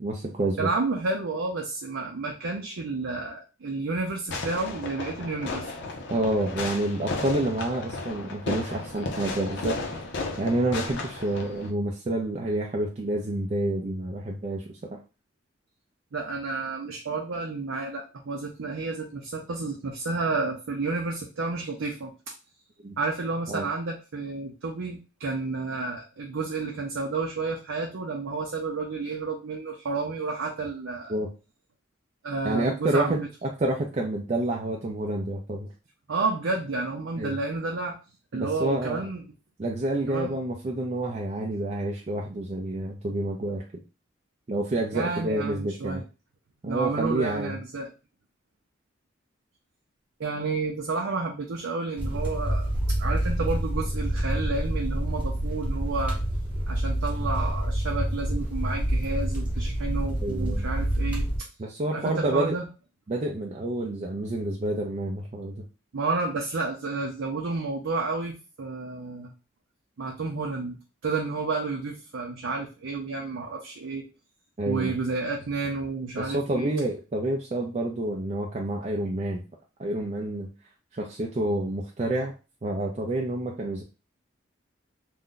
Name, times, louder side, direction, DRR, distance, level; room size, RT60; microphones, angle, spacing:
voice 1, 0.0-0.7 6.1-10.0 10.4-15.0 22.8-23.0 23.5-23.7 31.1-31.3 32.4-35.7 37.2-37.4 38.3-39.0 39.6-43.6 44.5-46.0 46.6-47.6 60.2-60.7 61.6-62.6 63.1-65.6 74.6-74.9 76.2-79.4 79.8-80.5 80.9-82.3 82.6-83.8, right 1 dB, 35° right, 0 dB, 0.4 m, -28 dB
voice 2, 0.6-5.7 16.1-22.1 23.0-31.1 32.2-33.3 36.1-38.0 38.3-39.2 40.1-40.4 44.9-46.0 46.7-47.9 50.2-52.7 53.0-56.2 56.7-61.3 61.9-62.7 65.9-69.3 70.0-70.8 71.0-74.1 74.7-76.7, right 3 dB, 85° right, 0 dB, 0.5 m, -31 dB
Fireworks, 4.3-11.7, left 3 dB, 60° left, 0.6 m, -34 dB
sound 1, 52.0-61.4, right 1 dB, 10° right, 0.9 m, -27 dB
2.5 x 2.2 x 3.7 m, 0.31 s
head